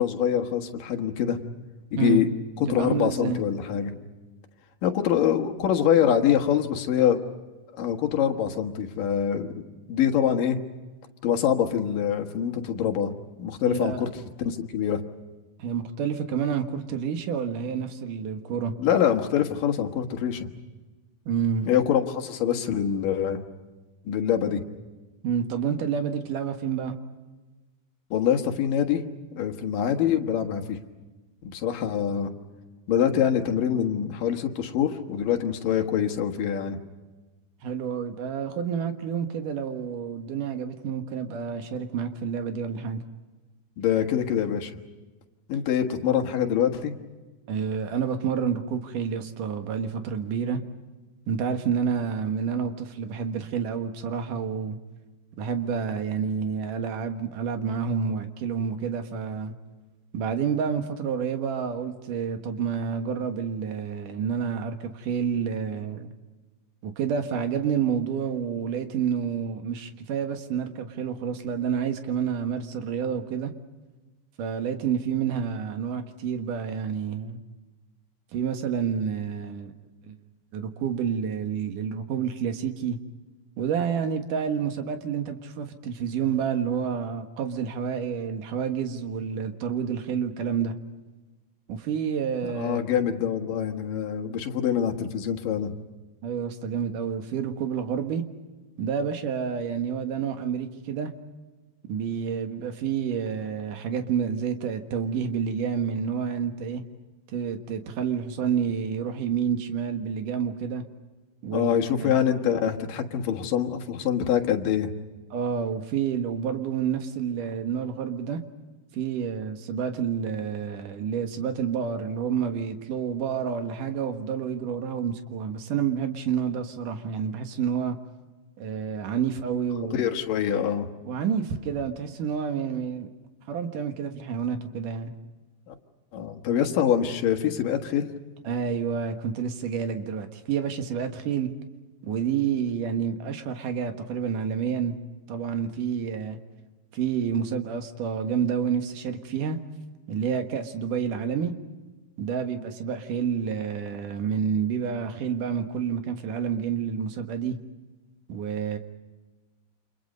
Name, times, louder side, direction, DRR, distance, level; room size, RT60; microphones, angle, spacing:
voice 1, 0.0-1.4 1.9-2.3 2.6-3.9 4.8-7.2 7.7-9.5 9.9-10.6 11.2-13.1 13.4-14.1 14.4-15.0 18.8-20.5 21.7-23.4 24.0-24.6 28.1-29.0 29.3-30.8 31.4-32.3 32.9-36.8 43.8-44.7 45.5-46.9 92.4-95.7 111.5-114.9 129.9-130.9 135.7-135.8 136.1-138.1, left 9 dB, 75° left, 5 dB, 3.2 m, -25 dB
voice 2, 2.7-3.4 10.2-10.3 13.7-14.0 15.6-18.7 21.3-21.7 25.2-27.0 37.6-43.0 47.5-50.6 51.3-54.8 55.4-59.5 60.1-66.1 66.8-73.5 74.4-77.4 78.3-79.7 80.0-80.2 80.5-83.0 83.6-90.7 91.7-92.8 96.2-98.2 98.8-101.1 101.9-106.8 107.3-110.8 111.4-112.2 115.3-118.4 118.9-128.0 128.6-130.1 131.0-133.1 133.5-135.1 138.4-141.5 142.0-145.0 145.3-146.4 146.9-149.6 150.1-151.5 152.2-157.6 158.3-158.8, right 7 dB, 70° right, 6 dB, 3.1 m, -29 dB
29.5 x 27.0 x 5.3 m, 1.2 s
omnidirectional pair, 3.9 m